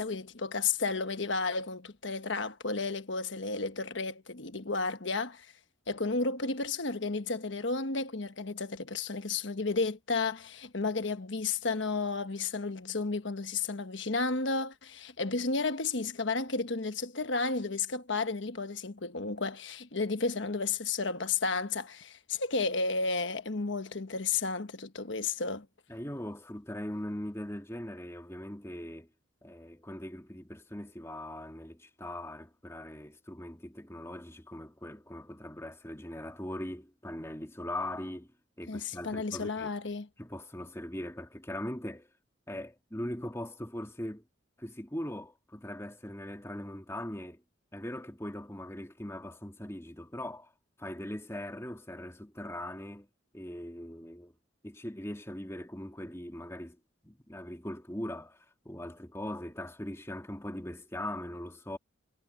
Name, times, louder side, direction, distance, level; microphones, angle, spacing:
voice 1, 0.0-5.5 5.9-25.7 38.7-40.1, left 4 dB, 65° left, 1.2 m, -32 dB
voice 2, 25.9-29.1 29.4-38.3 38.6-39.7 40.2-42.1 42.5-44.2 44.6-47.4 47.7-50.5 50.8-53.1 53.3-54.3 54.6-56.8 57.0-61.8, left 1 dB, 15° left, 2.5 m, -40 dB
head